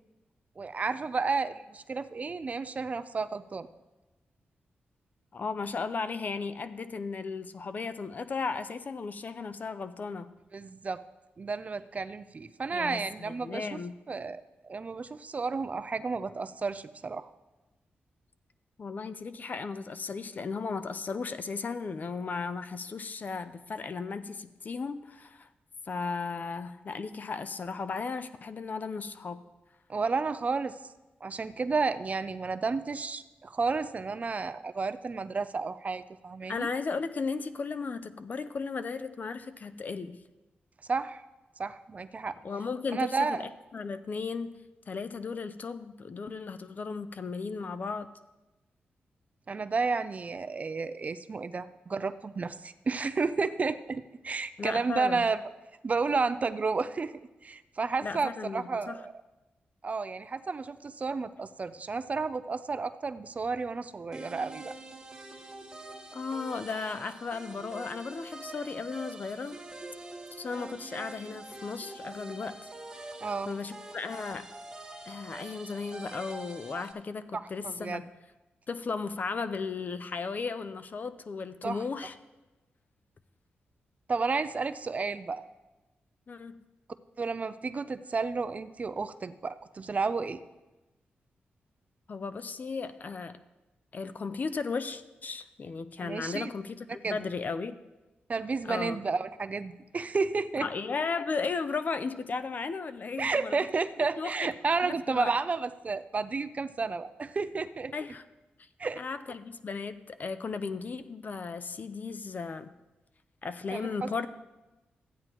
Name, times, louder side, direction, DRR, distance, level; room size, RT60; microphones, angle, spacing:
voice 1, 0.6-3.7 10.5-11.0 11.4-13.8 14.1-17.3 29.9-30.7 31.2-36.7 40.9-41.2 41.6-42.4 42.9-43.4 49.5-55.4 55.8-57.1 57.4-59.1 59.8-64.7 73.2-73.5 77.3-78.0 81.6-81.8 84.1-85.4 87.2-90.4 96.0-96.5 97.0-97.2 98.3-100.7 103.2-107.9 108.8-109.0 113.7-113.9, right 4 dB, 40° right, 12 dB, 0.4 m, -32 dB
voice 2, 5.3-10.3 12.7-14.0 18.8-25.5 25.9-29.4 36.5-40.2 42.4-44.6 44.9-48.1 54.6-55.2 58.0-59.0 66.1-69.6 70.4-72.6 73.5-74.5 75.1-78.0 78.7-82.1 86.3-86.6 92.1-93.4 93.9-97.8 98.7-99.0 100.6-103.6 104.2-104.3 104.8-105.3 107.9-108.2 109.0-112.7 113.4-114.3, left 4 dB, 45° left, 11 dB, 0.5 m, -35 dB
sound 1, 64.1-76.9, right 2 dB, 15° right, 1.4 m, -45 dB
13.5 x 9.3 x 3.0 m, 1.1 s
cardioid pair, 90°, 4 cm